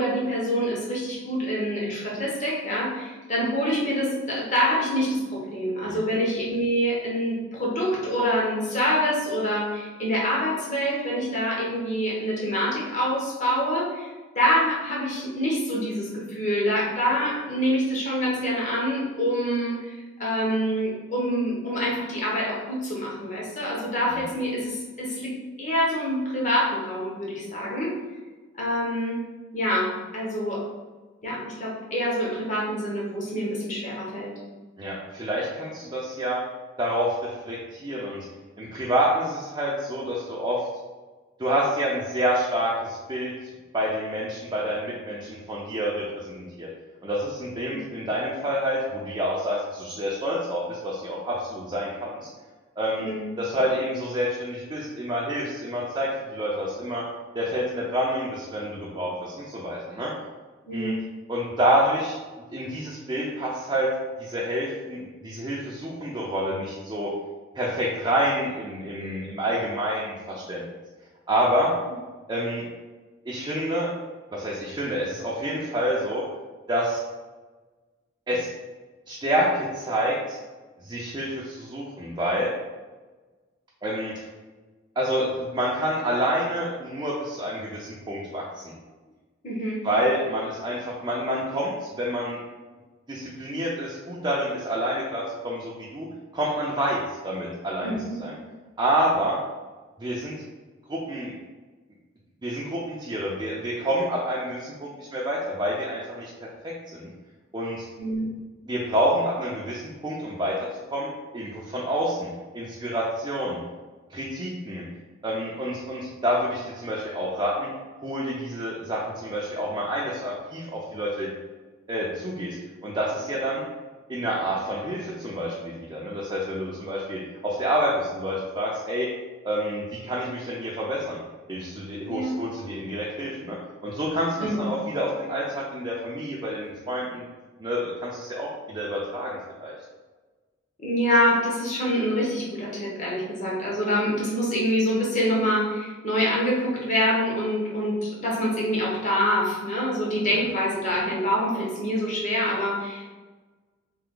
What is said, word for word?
die Person ist richtig gut in in Statistik, ja, dann hole ich mir das da da habe ich nicht das Problem. Also, wenn ich irgendwie 'n Produkt oder 'n Service oder in der Arbeitswelt, wenn ich da irgendwie 'ne Thematik ausbaue, da ha habe ich nicht so dieses Gefühl. Da da nehme ich das schon ganz gerne an, um ähm, um um einfach die Arbeit auch gut zu machen, weißt du? Also, da fällt's mir ist es es liegt eher so im privaten Raum, würde ich sagen. Ähm, ja, also ja, ich glaube eher so im privaten Sinne, wo's mir 'n bisschen schwerer fällt. Ja, vielleicht kannst du das ja darauf reflektierend. Im Privaten ist es halt so, dass du oft du hast ja 'n sehr starkes Bild bei den Menschen, bei deinen Mitmenschen von dir repräsentiert. Und das ist in dem in deinem Fall halt, wo du ja auch sagst, dass du sehr stolz drauf bist, was du ja auch absolut sein kannst, ähm, Mhm. dass du halt eben so selbstständig bist, immer hilfst, immer Zeit für die Leute hast, immer der Fels in der Brandung bist, wenn du gebraucht wirst und so weiter, ne? Hm, Mhm. und dadurch in dieses Bild passt halt diese helfen diese hilfesuchende Rolle nicht so perfekt rein im im im allgemeinen Verständnis. Aber, Mhm. ähm, ich finde was heißt ich finde, es ist auf jeden Fall so, dass es Stärke zeigt, sich Hilfe zu suchen, weil ähm, also, d man kann alleine nur bis zu einem gewissen Punkt wachsen. Mhm. Weil man ist einfach man man kommt, wenn man diszipliniert ist, gut darin ist, alleine klarzukommen, so wie du, kommt man weit damit, alleine zu Mhm. sein. Aber wir sind Gruppen wir sind Gruppentiere. Wir wir kommen ab einem gewissen Punkt nicht mehr weiter, weil wir einfach nicht perfekt sind. Und Mhm. wir brauchen ab 'nem gewissen Punkt, um weiterzukommen, Input von außen, Inspiration, Kritiken. Ähm, und und da würde ich dir zum Beispiel auch raten, hol dir diese Sachen zum Beispiel auch mal ein, dass du aktiv auf die Leute, äh, zugehst. Und das ist ja dann in 'ner Art von Hilfe zum Beispiel wieder, ne? Das heißt, wenn du zum Beispiel auf der Arbeit bist und Leute fragst: „Ey, ähm, wie kann ich mich denn hier verbessern?“ Hilfst du di Ja. holst holst du dir indirekt Hilfe, ne? Und so kannst du das dann Mhm. auch wieder auf den Alltag in der Familie, bei den Freunden, ne kannst du's ja auch wieder übertragen vielleicht. Ja, das ist schon 'n richtig guter Tipp, ehrlich gesagt. Also, da das muss irgendwie so 'n bisschen noch mal neu angeguckt werden und und dass man's irgendwie auch darf, ne? So die Mhm. Denkweise dahingehend. Warum fällt's mir so schwer, aber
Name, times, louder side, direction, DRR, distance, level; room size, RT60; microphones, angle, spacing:
voice 1, 0.0-5.2 5.5-14.1 14.3-25.3 25.6-27.9 28.5-29.2 29.5-30.6 31.2-34.3 47.7-47.8 53.0-53.3 60.7-61.0 71.9-72.0 89.4-89.8 97.8-98.2 108.0-108.3 132.0-132.3 134.4-134.6 140.8-153.1, equal, 40° left, -5 dB, 1.0 m, -26 dB
voice 2, 34.8-36.4 36.8-38.3 38.6-40.6 41.4-43.3 43.7-46.7 47.0-52.3 52.8-53.1 53.4-57.0 57.3-60.1 60.7-60.9 61.3-62.2 62.5-63.9 64.2-67.1 67.5-70.6 71.3-71.7 72.3-72.6 73.3-73.9 74.3-76.2 76.7-77.0 78.3-78.5 79.1-80.4 80.8-82.5 83.8-84.2 85.0-88.7 89.8-92.4 93.1-96.1 96.3-98.4 98.8-99.4 100.0-100.3 100.9-101.3 102.4-107.1 107.5-107.9 108.6-110.6 110.9-112.3 112.5-113.6 114.1-114.8 115.2-117.7 118.0-121.3 121.9-122.6 122.8-123.6 124.1-129.1 129.4-131.2 131.5-133.6 133.8-137.2 137.6-139.7, equal, 20° right, -5 dB, 0.5 m, -28 dB
3.4 x 2.8 x 3.7 m, 1.3 s
head